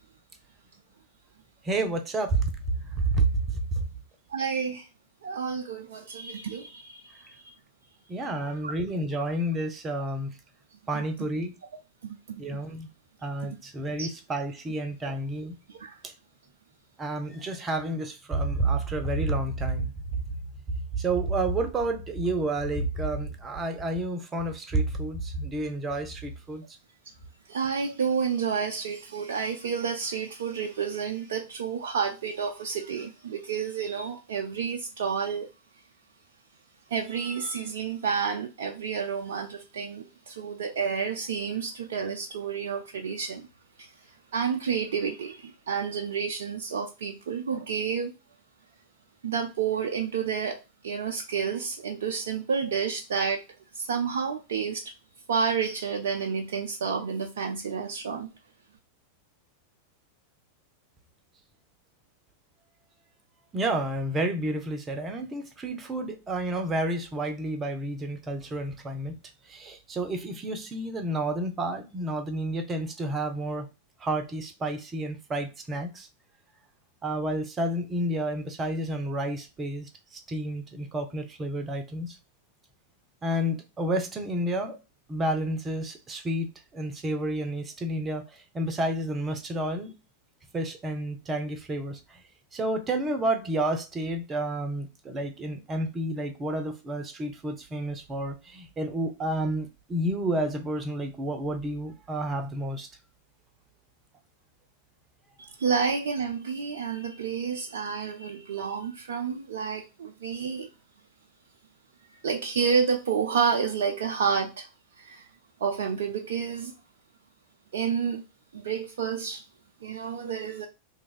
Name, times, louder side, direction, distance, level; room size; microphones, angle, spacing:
voice 1, 1.6-2.5 2.9-3.9 8.1-10.4 10.9-11.5 12.4-12.9 13.2-15.6 16.0-16.1 17.0-20.2 21.0-26.6 63.5-69.2 69.5-73.7 74.0-76.1 77.0-82.2 83.2-84.8 85.1-89.9 90.5-92.2 92.5-102.9, right 1 dB, 20° right, 0.7 m, -30 dB
voice 2, 4.3-4.9 5.2-7.4 8.4-8.7 10.9-11.0 12.0-12.4 14.0-14.1 15.0-15.1 15.8-16.0 27.5-35.5 36.9-43.5 43.8-43.9 44.3-48.1 49.2-53.4 53.7-54.8 55.3-58.3 105.4-110.7 112.1-114.7 115.0-115.3 115.6-116.7 117.7-118.2 118.5-119.4 119.8-120.7, right 6 dB, 60° right, 0.4 m, -30 dB
2.8 x 2.4 x 3.8 m
figure-of-eight pair, 90°, 0 cm